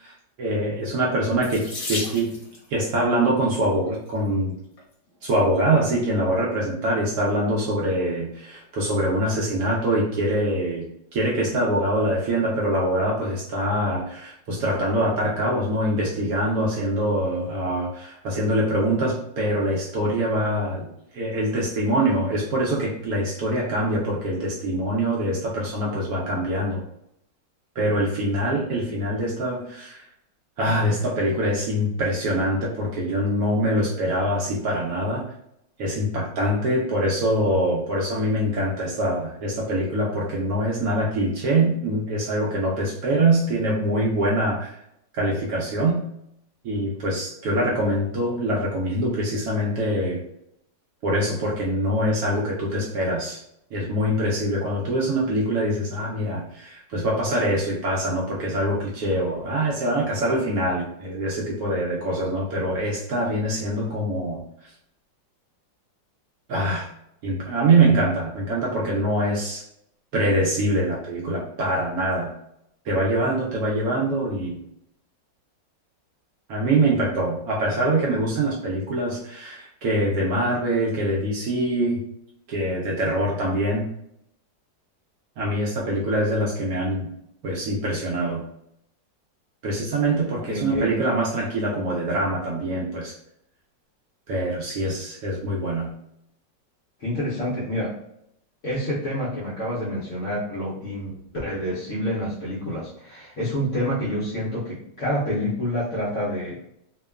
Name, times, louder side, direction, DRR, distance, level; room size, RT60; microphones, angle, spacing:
voice 1, 0.0-2.3 2.7-4.5 5.2-10.9 11.1-20.9 21.1-26.8 27.8-30.1 30.6-35.2 35.8-44.8 45.1-46.0 46.6-50.2 51.0-53.4 53.7-64.7 66.5-66.9 67.2-69.6 70.1-72.3 72.8-74.6 76.5-82.0 82.5-83.9 85.4-87.1 87.4-88.4 89.6-93.1 94.3-95.9, right 1 dB, 70° right, -4 dB, 0.9 m, -24 dB
Water tap faucet / Sink (filling or washing), 1.4-2.7 3.7-4.1 4.8-4.9 5.2-5.3, left 2 dB, 50° left, 1.0 m, -33 dB
voice 2, 90.4-90.9 97.0-97.9 98.6-106.6, equal, 65° left, -8 dB, 0.7 m, -28 dB
2.9 x 2.1 x 2.2 m, 0.76 s
omnidirectional pair, 2.0 m